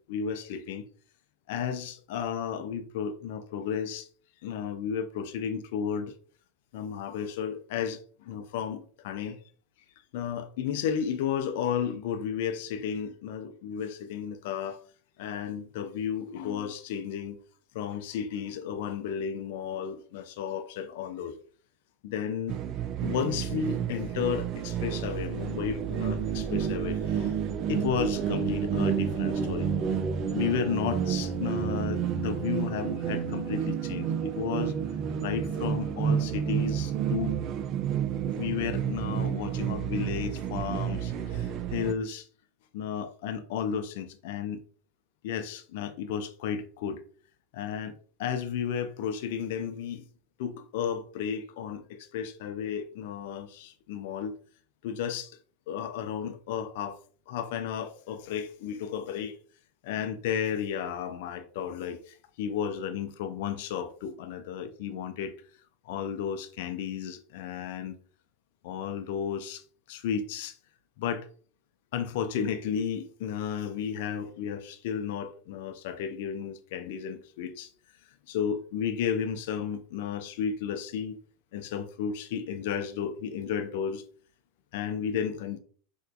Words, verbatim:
we were sleeping. As uh, we pro- you know, progress, uh, we were proceeding toward uh, Mahabaleshwar as you know, from Thane. Now, initially, it was all good. We were sitting, uh, we were sitting in the car, and the view it was changing from cities, urban building, mall, uh, shops, and all those. Then, once we entered Expressway, Mumbai uh, Expressway, it was complete a different story. We were not uh, the view have had completely changed. It was right from all cities to we were now watching on village farms, hills, now and all those things. And yes, now it was quite good. And as we were proceeding, then we took a break on Express Highway uh, Mall to just uh, around a half half an hour of break. We took a break, and there, yeah, my thought like he was running from one shop to another. He wanted all those candies and all those sweets, but unfortunately uh, we have we have still not uh, started giving him candies and sweets. So we gave him some uh, sweet lassi and some fruits. He enjoys tho- he enjoyed those, and we then con-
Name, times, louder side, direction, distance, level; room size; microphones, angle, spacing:
voice 1, 0.1-0.8 1.5-4.1 4.4-6.1 6.7-9.4 10.1-14.8 15.2-17.4 17.7-21.4 22.0-22.6 23.0-27.4 27.7-29.7 30.3-34.8 35.2-37.3 38.4-42.3 42.7-44.6 45.2-47.0 47.5-47.9 48.2-50.0 50.4-54.4 54.8-55.4 55.7-57.0 57.3-59.4 59.8-65.3 65.8-68.0 68.6-70.6 71.0-71.3 71.9-77.7 78.3-81.2 81.5-84.0 84.7-85.6, left 7 dB, 60° left, 0.4 m, -33 dB
sound 1, 22.5-41.9, right 8 dB, 40° right, 0.3 m, -30 dB
4.4 x 2.1 x 2.4 m
figure-of-eight pair, 80°, 0 cm